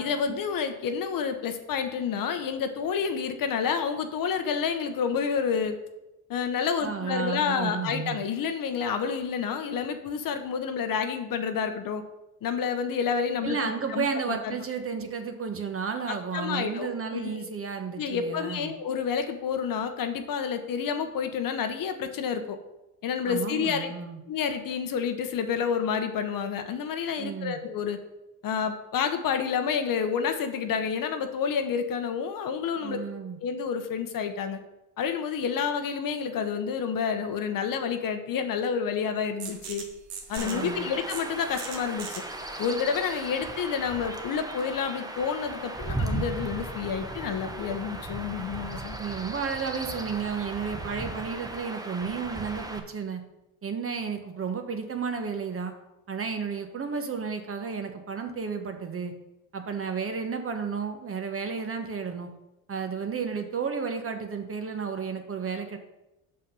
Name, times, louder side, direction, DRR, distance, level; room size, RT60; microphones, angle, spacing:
voice 1, 0.0-5.8 6.3-12.0 12.4-14.6 16.3-16.9 17.2-17.5 18.0-22.6 23.0-23.9 24.3-28.0 28.4-33.0 33.4-34.6 35.0-39.8 40.3-42.2 42.6-49.0, left 6 dB, 50° left, 8 dB, 0.9 m, -29 dB
voice 2, 6.8-8.2 13.4-18.7 23.3-24.2 27.2-27.6 32.8-33.4 40.4-40.9 49.0-53.2 53.6-55.7 56.1-59.1 59.5-62.3 62.7-65.8, right 5 dB, 30° right, 5 dB, 1.1 m, -32 dB
sound 1, 39.4-44.9, right 5 dB, 80° right, 1.3 m, -43 dB
Chirp tweet / Wind / Stream, 40.4-52.8, right 2 dB, 10° right, 0.9 m, -36 dB
5.7 x 5.5 x 5.3 m, 0.95 s
hypercardioid pair, 65°, 42 cm